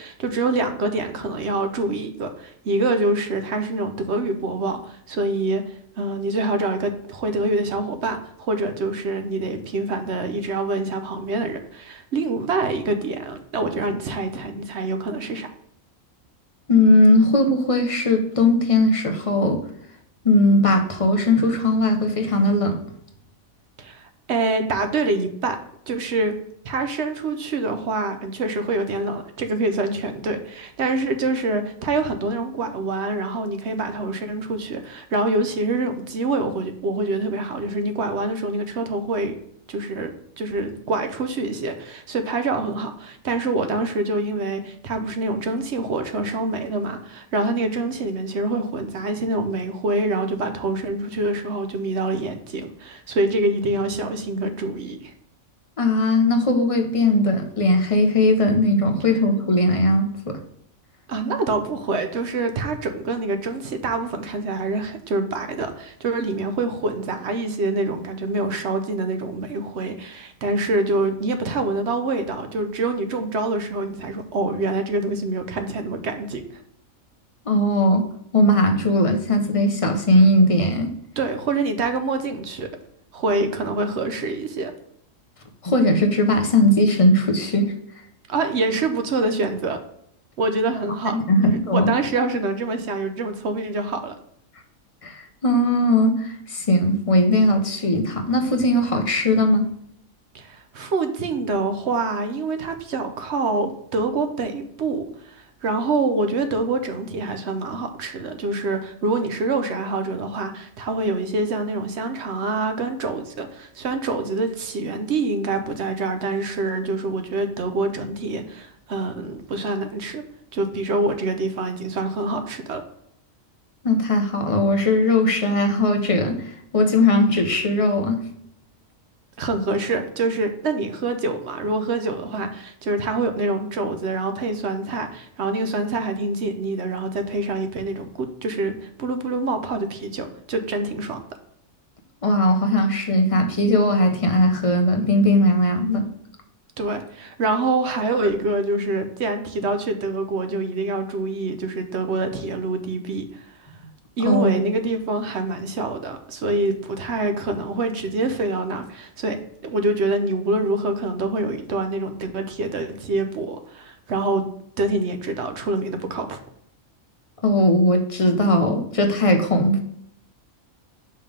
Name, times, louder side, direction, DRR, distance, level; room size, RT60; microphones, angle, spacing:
voice 1, 0.0-15.5 23.8-25.6 25.9-26.4 26.6-39.4 39.7-55.1 61.1-76.4 81.2-82.7 83.1-84.7 88.3-89.8 90.4-94.1 100.3-120.2 120.5-122.8 129.4-141.2 146.8-153.6 154.2-164.4 164.8-166.4, right 2 dB, 60° right, 7 dB, 0.9 m, -25 dB
voice 2, 16.7-19.6 20.2-22.8 55.8-60.4 77.5-78.1 78.3-80.9 85.6-87.7 91.0-91.9 95.0-99.7 123.8-128.2 142.2-146.1 154.2-154.6 167.4-169.8, left 1 dB, 30° left, 4 dB, 0.7 m, -19 dB
5.5 x 3.5 x 5.0 m, 0.71 s
omnidirectional pair, 1.4 m